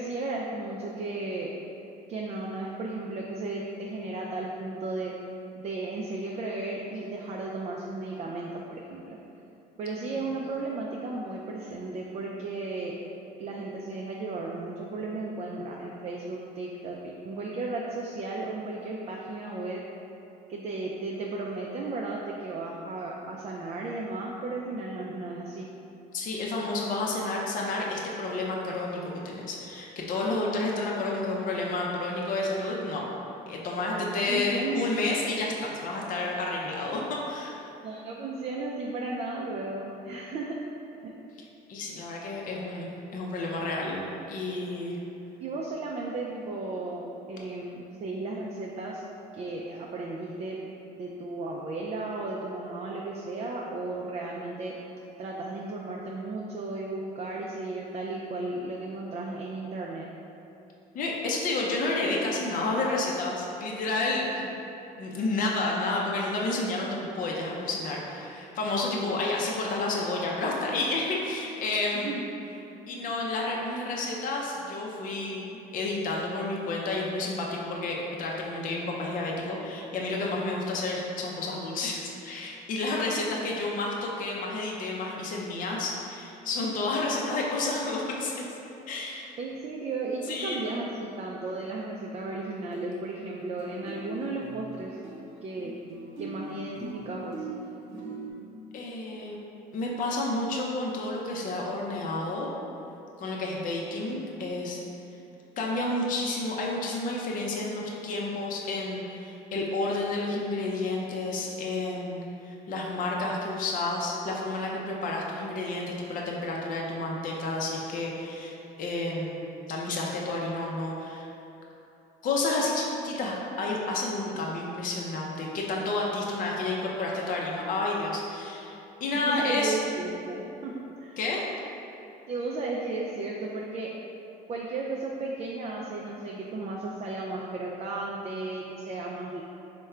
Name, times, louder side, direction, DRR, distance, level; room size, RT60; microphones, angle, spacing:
voice 1, 0.0-1.6 2.1-5.1 5.5-9.2 9.8-13.0 13.4-19.8 20.5-25.7 30.5-30.7 33.9-34.8 37.8-40.6 41.0-41.1 45.4-49.0 49.3-50.6 51.0-54.7 55.2-60.1 68.9-69.1 72.0-72.2 89.4-95.0 95.4-95.8 96.2-97.5 129.2-131.2 132.3-133.9 134.5-139.4, right 3 dB, 40° right, -2 dB, 0.4 m, -34 dB
voice 2, 26.1-33.0 33.5-37.6 41.7-45.0 60.9-64.5 65.0-72.2 72.9-88.4 88.9-89.2 90.3-90.7 98.7-99.4 99.7-102.5 103.2-104.8 105.6-119.4 119.7-121.3 122.2-128.7 129.0-129.8 131.2-131.4, left 2 dB, 55° left, -2 dB, 0.5 m, -30 dB
sound 1, 92.4-92.5 92.7-93.3 93.6-98.3, right 2 dB, 85° right, 0.7 m, -41 dB
3.6 x 2.2 x 4.3 m, 2.9 s
cardioid pair, 110°, 17 cm